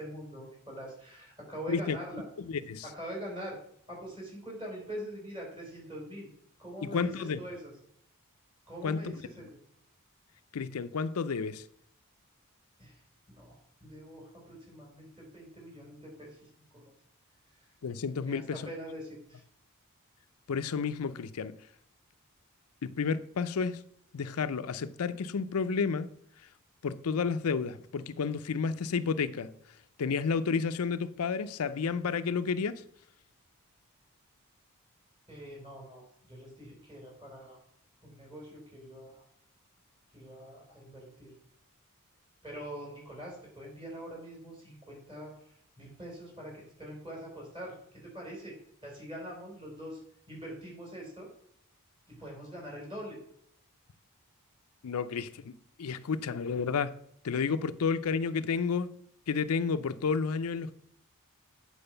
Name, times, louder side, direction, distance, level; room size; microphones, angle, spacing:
voice 1, 0.0-2.2 2.8-3.6 3.9-6.3 6.6-7.1 7.4-7.7 8.7-9.6 12.8-13.0 13.3-16.9 18.3-19.4 35.3-36.0 36.3-37.6 38.0-39.2 40.1-41.3 42.4-45.3 45.8-48.6 48.8-50.0 50.3-51.3 52.1-53.2, equal, 25° right, 4.3 m, -43 dB
voice 2, 2.4-2.9 6.8-7.4 8.8-9.0 10.5-11.6 17.8-18.7 20.5-21.6 22.8-23.8 24.1-26.1 26.8-29.5 30.0-32.8 54.8-55.5 55.8-56.9 57.2-59.0 59.3-60.7, left 5 dB, 85° left, 0.5 m, -31 dB
8.8 x 4.7 x 6.6 m
head